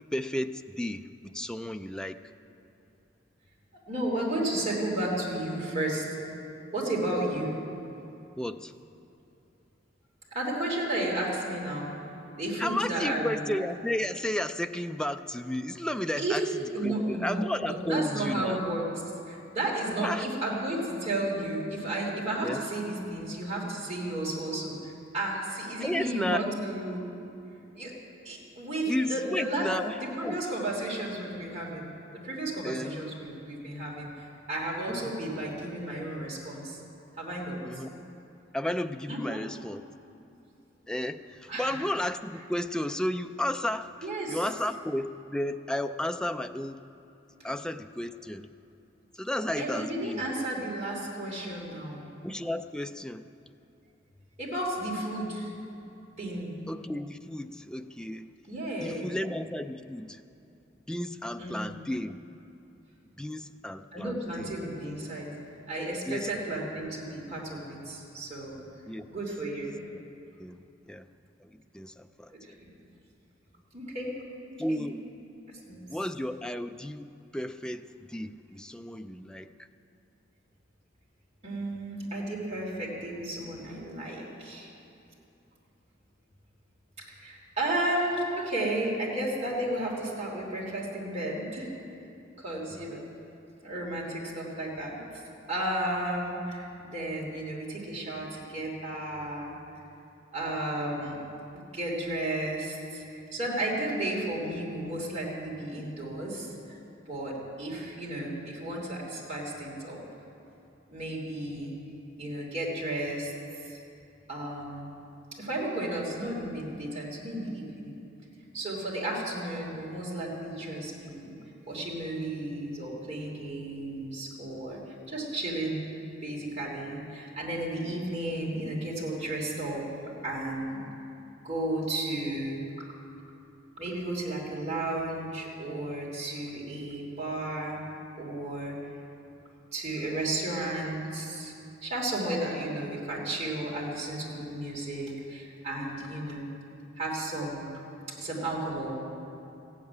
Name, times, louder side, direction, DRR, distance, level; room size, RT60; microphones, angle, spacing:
voice 1, 0.1-2.2 8.4-8.7 12.6-16.4 16.8-18.6 20.0-20.2 22.4-22.6 25.8-26.4 28.9-30.4 32.6-33.0 34.9-35.1 37.6-37.9 38.5-39.8 40.9-43.9 44.3-46.8 47.4-48.5 49.1-50.3 52.2-53.3 56.7-58.3 58.8-60.2 60.9-62.1 63.2-64.5 66.0-66.3 68.9-69.1 69.9-70.0 70.4-71.1 71.4-72.3 74.6-75.0 75.9-79.5 92.7-93.0, left 1 dB, 5° left, 8 dB, 0.3 m, -33 dB
voice 2, 3.9-6.0 6.7-7.5 10.3-12.0 12.4-13.4 16.2-16.4 16.7-17.4 17.7-18.8 19.3-27.0 27.8-27.9 28.2-29.7 30.0-31.9 32.2-36.8 37.2-37.6 39.1-39.4 41.5-41.8 44.0-44.4 49.6-52.1 54.4-55.5 56.2-56.6 58.5-59.2 61.4-61.8 63.9-65.3 65.7-68.6 69.1-69.7 72.3-72.7 73.7-74.1 74.5-74.8 75.7-75.9 81.4-84.7 87.2-91.7 92.4-93.0 93.6-95.0 95.5-99.5 100.3-101.2 101.7-106.8 107.1-110.0 110.9-111.7 112.2-113.3 113.6-113.8 114.3-114.9 115.4-117.9 118.5-121.3 121.7-125.8 126.2-129.8 130.2-130.8 131.4-132.6 133.8-137.8 138.2-138.8 139.7-141.5 141.8-146.5 147.0-147.7 148.2-148.9, right 1 dB, 35° right, -4 dB, 3.0 m, -33 dB
15.0 x 7.3 x 9.4 m, 2.7 s
head